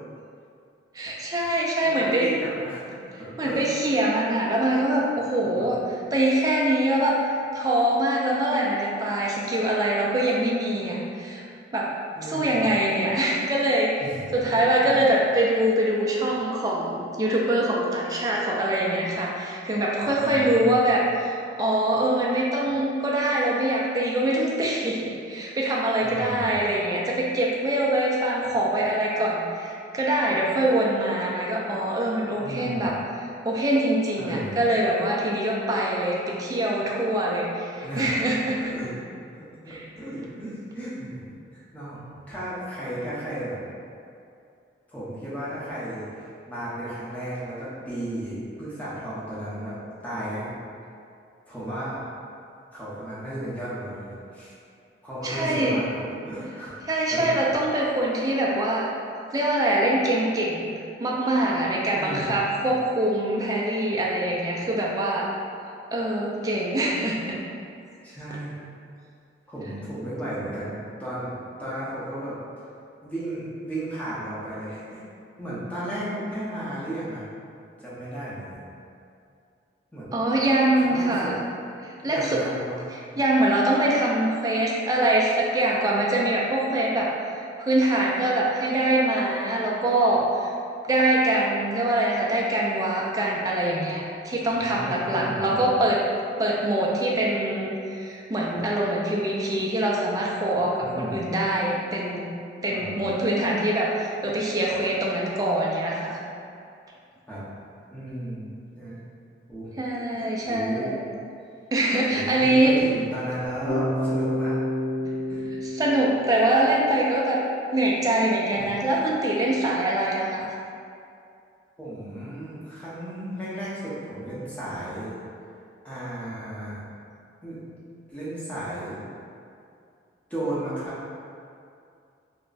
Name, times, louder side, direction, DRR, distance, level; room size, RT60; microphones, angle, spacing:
voice 1, 0.9-2.3 3.4-5.8 6.1-7.3 7.5-11.4 11.7-11.9 12.3-13.9 14.3-38.7 39.7-39.9 55.2-55.8 56.9-58.9 59.3-60.7 61.0-65.3 65.9-67.4 80.1-81.3 82.0-82.4 83.2-87.1 87.6-90.5 90.8-96.0 96.4-102.3 102.6-106.3 109.8-111.0 111.7-112.7 115.6-117.4 117.7-120.5, right 1 dB, 20° right, -3 dB, 0.4 m, -24 dB
voice 2, 1.8-3.6 5.6-5.7 12.2-12.7 14.0-15.0 20.2-20.7 26.0-26.6 32.4-33.0 34.1-34.6 37.8-38.2 38.6-39.0 39.3-41.2 41.5-43.6 44.9-46.1 46.5-49.8 50.0-50.5 51.5-52.0 52.7-54.5 55.0-56.0 56.2-56.8 57.1-57.3 62.0-62.4 68.0-68.6 69.5-71.3 71.6-72.4 73.0-75.0 75.4-77.2 77.8-78.6 79.9-80.2 80.8-81.3 82.1-82.8 94.5-95.7 100.8-101.2 102.7-103.0 107.3-107.4 107.9-109.0 109.5-109.7 110.1-110.9 112.1-114.6 115.0-115.4 118.6-118.8 121.8-125.2 125.8-126.8 127.4-127.6 128.1-129.0 130.3-131.1, right 1 dB, 10° left, -10 dB, 0.8 m, -34 dB
Bass guitar, 113.7-117.6, equal, 75° left, 0.8 m, -29 dB
3.2 x 2.2 x 3.9 m, 2.5 s
head